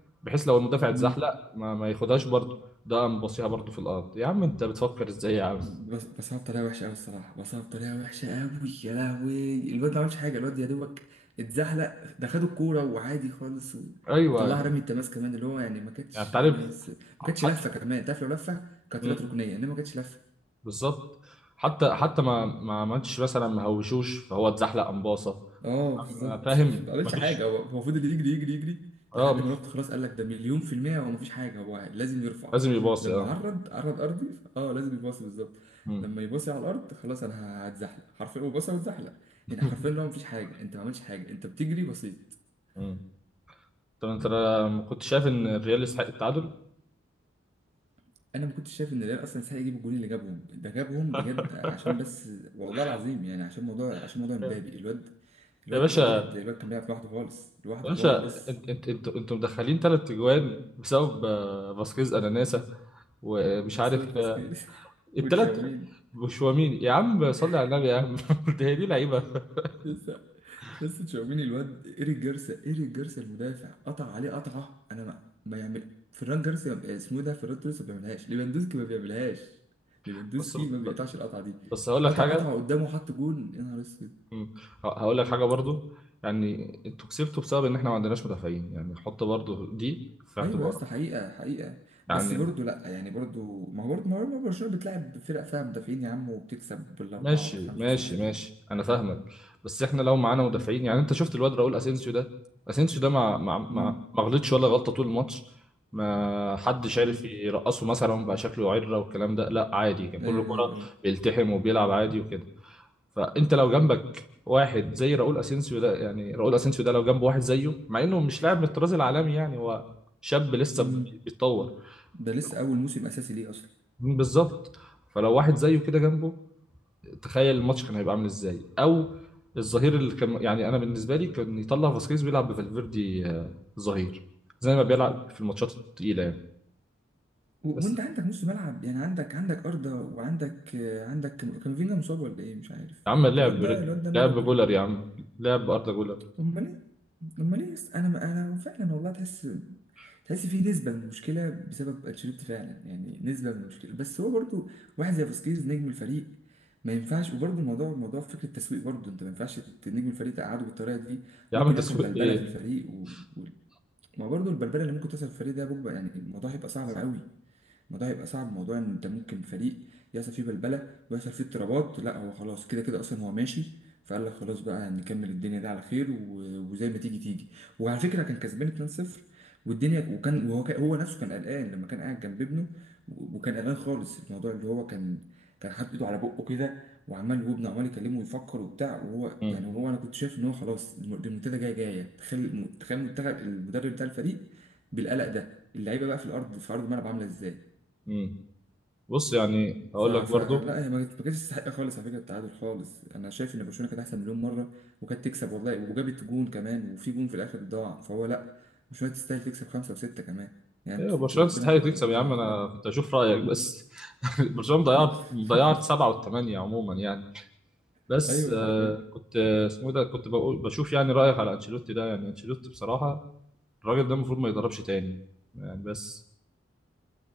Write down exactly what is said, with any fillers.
بحيث لو المدافع مم. اتزحلق ما, ما ياخدهاش برضه، ده قام باصيها برضه في الارض. يا عم انت بتفكر ازاي يا عم؟ بس بس بطريقة وحشة أوي الصراحة، بس بطريقة وحشة أوي. يا لهوي، الواد ما عملش حاجة، الواد يا دوبك اتزحلق، ده خد الكورة وعادي خالص، ايوه وطلعها رمي التماس كمان، اللي هو يعني ما يعني انت كانتش عارف، بس ما كانتش لفة حتى كمان، تعرف لو لفة كانت طلعت ركنية، إنما ما كانتش لفة. بالظبط، حتى حتى ما ما عملتش مثلا ما هوشوش فهو اتزحلق قنباصه. اه بالظبط. ما فاهم عملش حاجة، مفيش. هو هو فضل يجري يجري يجري اه لحد ما رحت خلاص، قال لك ده مليون في المية هو مفيش حاجة، هو لازم يرفع. لازم يباصي لما اه. عرض عرض أرضي، اه لازم يباصي بالظبط. مم. لما يباصي على الأرض خلاص أنا هتزحلق حرفيا، وباصي واتزحلق. يعني حرفيا لو مفيش حاجة، أنت ما عملتش حاجة، أنت بتجري بسيط. مم. طب انت ما كنت شايف ان الريال يستحق التعادل؟ أنا ما كنتش شايف إن الريال أصلا يستحق يجيب الجول اللي جابهم ده، جابهم بجد عشان بس، والله العظيم يعني عشان موضوع عشان موضوع مبابي الواد. يا الواد باشا، بجد الواد كان بيلعب لوحده خالص، يا لوحده باشا خالص. انت انت انتوا انتوا مدخلين ثلاث اجوان بسبب آه، فاسكيز اناناسا ومش بسبب عارف آه، فاسكيز التلات. وتشاوميني. وشواميني يا عم صلي على النبي يا عم ده هي دي لعيبه. لسه لسه تشاوميني الواد، ايريك جارسيا ايريك جارسيا المدافع قطع عليه قطعه، انا ما, ما يعمل. فران جارسيا ما- اسمه إيه ده، فران توريس ما بيعملهاش، ليفاندوسكي ما بيعملهاش. بص ليفاندوسكي ما بيقطعش القطعه دي. بس هقول لك قطع قطعه حاجه. قدامه وحط جون، يا نهار اسود. مم. ه- هقول لك حاجه برضو. يعني انتوا كسبتوا بسبب ان احنا ما عندناش مدافعين، يعني حط برضو دي في ايوه يا اسطى، اعتبارك. حقيقه حقيقه. بس يعني برضه لا يعني برضه، ما هو برضه ما هو برشلونه بتلعب فرق فيها مدافعين يا عم، وبتكسب بالاربعه ماشي والخمسه ماشي عادي. ماشي انا فاهمك. بس احنا لو معانا مدافعين، يعني انت شفت الواد راؤول اسينسيو ده. اسينسيو ده ما ما ما مم. ما غلطش ولا غلطه طول الماتش. ما حدش عارف يرقصه مثلا بقى شكله عره والكلام ده، لا عادي كان كل ايوه ايوه كرة ايوه. بيلتحم وبيلعب عادي وكده. فانت لو جنبك واحد زي راؤول اسينسيو ده، يعني راؤول اسينسيو ده لو جنبه واحد زيه، مع انه مش لاعب من الطراز العالمي، يعني هو شاب لسه مم. بيتطور. ده لسه اول موسم اساسي ليه اصلا. بالظبط. فلو واحد زيه كده جنبه، تخيل الماتش كان هيبقى عامل ازاي. او الظهير اللي كان، يعني انا بالنسبه لي كان يطلع فاسكيز بيلعب بفالفيردي آه، ظهير زي ما بيلعب في الماتشات التقيله يعني. و- بس وانت عندك نص ملعب، يعني عندك عندك اردا، وعندك آه، عندك كامافينجا مصاب ولا ايه مش عارف. يا عم لعب الواد ده الواد ده لعب ماله كده. بجولر يا عم، لعب باردا جولر. امال ايه امال ايه يس- انا انا فعلا والله تحس تحس في نسبة من المشكلة بسبب انشيلوتي فعلا، يعني نسبة من المشكلة، بس هو برضو واحد زي فاسكيز نجم الفريق، ما ينفعش. وبرضو الموضوع موضوع فكرة التسويق برضو، انت ما ينفعش ت- نجم الفريق تقعده بالطريقة دي. يا عم ممكن يحصل تسويق بلبلة في ايه؟ الفريق و... و... ما برضو البلبلة اللي ممكن تحصل في الفريق ده بكبة، يعني الموضوع هيبقى صعب قوي. الموضوع هيبقى صعب، موضوع ان انت ممكن فريق يحصل فيه بلبلة ويحصل فيه اضطرابات، لا هو خلاص كده كده اصلا هو ماشي، فقال لك خلاص بقى نكمل الدنيا دي على خير و... وزي ما تيجي تيجي. وعلى فكرة كان كسبان اتنين صفر والدنيا، وكان وهو كان هو نفسه كان قلقان لما كان قاعد جنب ابنه، و- وكان قلقان خالص الموضوع، اللي هو كان كان حاطط ايده على بقه كده، وعمال وابنه عمال يكلمه ويفكر وبتاع، وهو يعني مم. هو انا كنت شايف ان هو خلاص الم- المنتدى جايه جايه. تخيل تخيل المنتخب المدرب بتاع الفريق بالقلق ده، اللعيبه بقى في الارض في ارض الملعب عامله ازاي. مم. بص يعني ف... اقول لك برضو. فلا هي ما ما كانتش تستحق خالص على فكره التعادل خالص. انا شايف ان برشلونه كانت احسن مليون مره، وكانت تكسب والله، وجابت جون كمان، وفي جون في الاخر ضاع، فهو لا، برشلونه تستاهل تكسب خمسه وسته كمان. يعني ايوه انتوا انتوا برشلونه ربنا تستحق تكسب يا عم، يكرمكم. انا كنت اشوف رايك بس. برشلونه ضيعت ضيعت سبعه والثمانيه عموما يعني. بس ايوه حرفيا. آه كنت آه، اسمه إيه ده، كنت بقول بشوف يعني رايك على انشيلوتي ده. يعني انشيلوتي بصراحه الراجل ده المفروض ما يدربش تاني يعني. بس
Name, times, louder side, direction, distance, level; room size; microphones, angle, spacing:
voice 1, 0.2-2.5 2.8-5.7 14.1-14.6 16.1-16.6 19.0-19.2 20.6-21.0 21.6-25.4 26.2-27.3 29.1-29.5 32.5-33.3 35.9-36.1 39.6-39.7 42.8-43.0 44.0-46.5 51.1-51.2 51.6-51.9 52.7-52.9 54.4-54.6 55.7-56.2 57.8-62.6 63.2-64.4 65.1-65.5 66.1-69.7 70.6-70.8 80.1-80.9 81.7-82.4 84.3-85.8 86.2-90.0 90.4-90.7 92.1-92.4 97.2-99.4 99.6-102.3 102.7-105.4 105.9-110.7 111.0-112.5 113.2-114.1 114.5-119.8 120.2-121.0 121.4-122.0 124.0-124.9 125.1-126.3 127.1-129.1 129.5-134.2 134.6-136.4 143.1-143.8 144.1-146.2 161.5-162.4 189.4-189.6 198.1-198.3 199.1-200.6 211.0-217.4 218.1-219.0 219.3-223.2 223.8-225.1 225.5-226.2, equal, 5° right, 1.4 m, -26 dB
voice 2, 5.6-14.0 14.4-20.2 25.6-32.5 33.0-42.2 48.3-58.3 63.7-64.9 65.2-65.9 67.4-67.6 69.8-79.5 80.1-81.6 82.0-84.1 90.4-98.4 103.7-104.0 106.9-107.2 110.1-110.9 120.8-121.1 122.1-123.7 137.6-144.5 146.4-146.8 147.2-156.3 156.8-163.5 164.2-167.3 167.7-173.7 174.1-197.6 200.0-210.5 210.9-212.6 214.9-215.1 215.5-215.8 218.3-218.9, right 1 dB, 30° right, 1.0 m, -33 dB
26.5 x 12.5 x 8.2 m
head